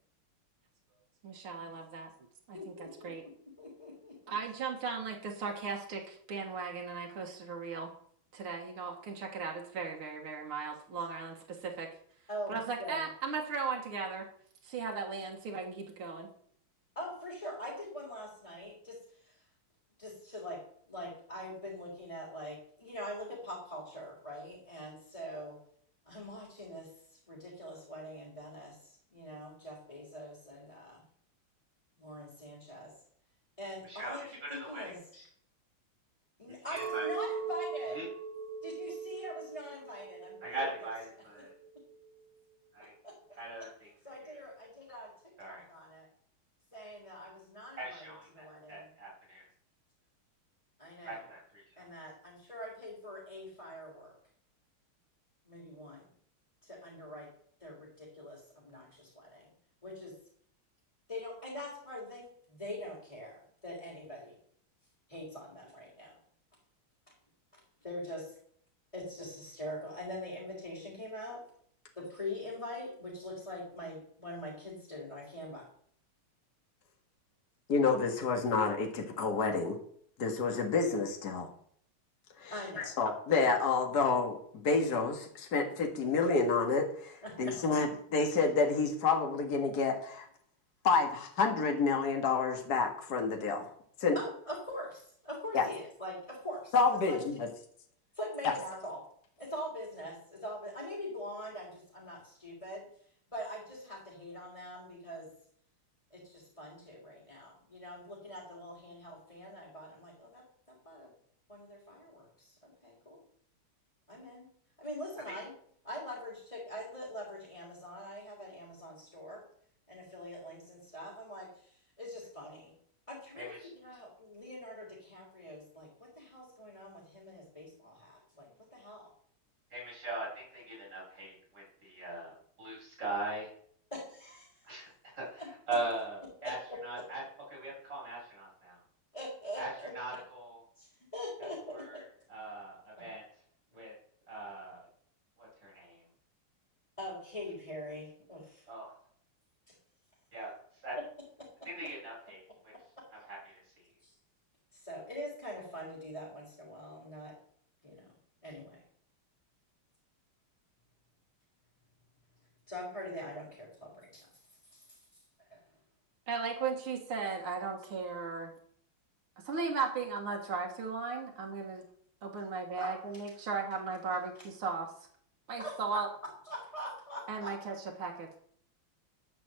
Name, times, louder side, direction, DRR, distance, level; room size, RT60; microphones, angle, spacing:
voice 1, 1.2-2.1 2.5-3.2 4.3-7.9 8.3-11.9 12.5-14.3 14.6-16.3 166.3-168.5 169.4-171.8 172.2-174.9 175.5-176.1 177.3-178.4, right 5 dB, 80° right, 1 dB, 2.4 m, -37 dB
voice 2, 2.5-4.4 12.3-13.1 17.0-19.0 19.3-19.4 20.0-20.6 20.9-25.6 26.1-31.0 32.0-32.9 33.6-35.3 36.4-38.1 38.6-40.9 41.4-41.5 41.7-41.8 43.0-43.1 44.0-45.1 45.5-46.1 46.7-48.9 50.8-51.2 51.8-54.1 55.5-56.1 56.6-57.3 57.6-59.5 59.8-60.1 61.1-64.4 65.1-66.1 67.8-68.3 68.9-71.4 72.0-75.7 82.5-83.0 87.2-87.6 94.1-97.2 98.2-99.0 99.4-102.9 103.3-105.3 106.1-111.1 111.5-113.2 114.1-114.5 114.8-115.6 115.8-119.4 119.9-122.7 123.1-129.1 133.9-134.8 135.4-135.5 136.4-136.8 139.1-139.9 140.8-140.9 141.1-142.0 143.0-143.1 147.0-148.7 149.7-149.8 154.0-154.1 154.7-157.3 157.8-158.1 158.4-158.8 162.7-164.3 164.7-165.0 165.5-165.6 172.8-173.2 175.6-175.8 176.5-177.5, left 1 dB, 15° left, -7 dB, 3.7 m, -44 dB
voice 3, 33.8-34.9 36.7-37.1 37.9-38.1 40.4-41.5 42.7-42.9 43.4-43.9 44.2-44.4 45.4-45.6 47.8-49.5 51.0-51.9 115.3-115.4 123.4-123.7 129.7-132.3 132.6-133.5 134.6-136.6 136.8-137.2 137.5-138.8 139.6-139.7 139.9-140.6 141.7-143.2 143.7-143.9 144.3-144.8 145.4-146.0 148.7-148.9 150.3-150.5 150.8-151.0 151.6-152.7 153.2-153.6, right 2 dB, 55° right, -5 dB, 7.0 m, -41 dB
Chink clink, 36.8-41.1 41.4-42.2, right 6 dB, 35° right, 2.2 m, -40 dB
voice 4, 77.7-79.8 80.2-81.5 82.4-90.3 90.8-93.7 94.0-94.2 95.5-95.6 96.7-97.5 98.4-98.5, left 4 dB, 50° left, 3 dB, 2.2 m, -29 dB
11.5 x 5.7 x 7.6 m, 0.62 s
omnidirectional pair, 2.4 m